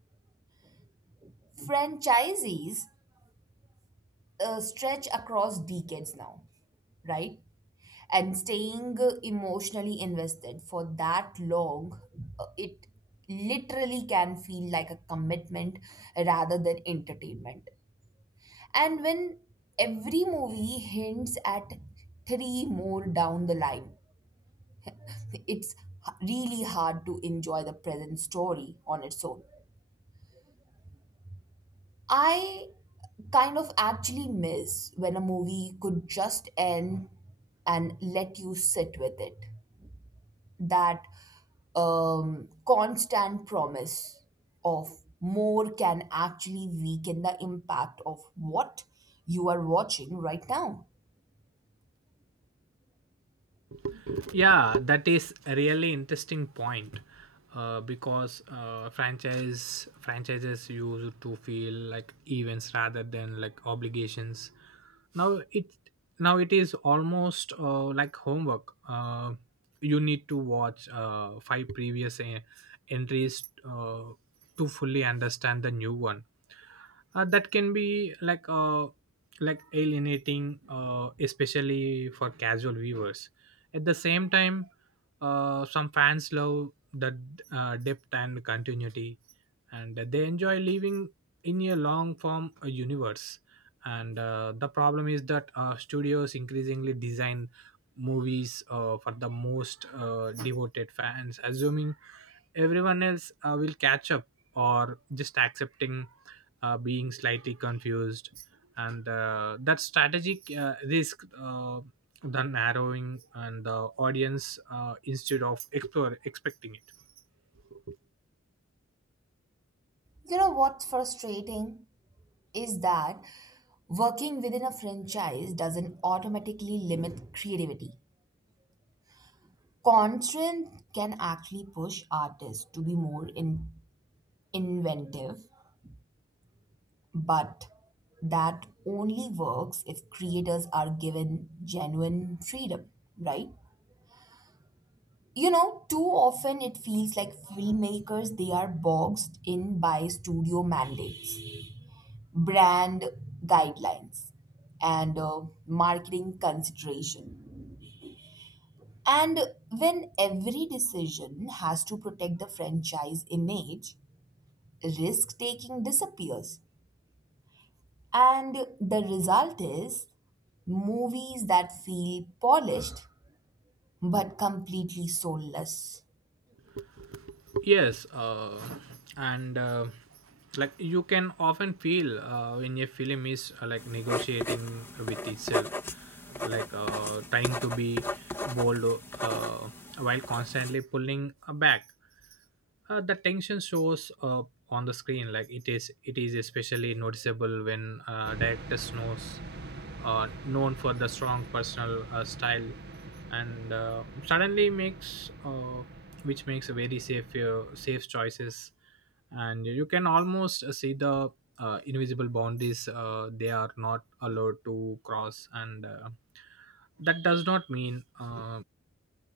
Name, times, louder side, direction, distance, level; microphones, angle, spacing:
voice 1, 1.6-2.9 4.4-6.4 7.0-7.4 7.8-12.8 13.3-17.6 18.4-19.4 19.8-21.8 22.3-23.9 24.8-25.7 26.0-29.4 32.1-32.7 33.3-37.1 37.7-39.3 40.6-41.4 41.7-44.2 44.6-48.7 49.3-50.8 120.3-121.8 122.5-123.6 123.9-127.9 129.8-133.7 134.5-135.4 137.1-137.6 138.2-142.8 143.2-143.5 144.2-144.4 145.4-152.0 152.3-154.1 154.8-158.6 159.0-163.9 164.8-166.6 168.1-170.0 170.7-173.1 174.0-176.0, right 3 dB, 20° right, 0.5 m, -30 dB
voice 2, 53.7-64.7 65.1-65.7 66.2-69.4 69.8-72.4 72.9-74.1 74.6-76.2 76.6-76.9 77.1-78.9 79.4-83.3 83.7-84.7 85.2-89.2 89.7-91.1 91.4-93.4 93.8-97.5 98.0-104.2 104.5-106.4 106.6-108.2 108.8-111.9 112.2-116.8 117.7-118.0 176.7-180.0 180.5-191.8 192.9-199.4 200.0-202.7 203.3-205.8 206.2-208.7 209.3-211.3 211.6-216.5 217.0-218.6, right 4 dB, 85° right, 1.2 m, -30 dB
Writing-with-Pen, 183.8-190.7, left 1 dB, 10° left, 2.4 m, -36 dB
sound 1, 198.2-208.0, right 2 dB, 55° right, 2.1 m, -44 dB
head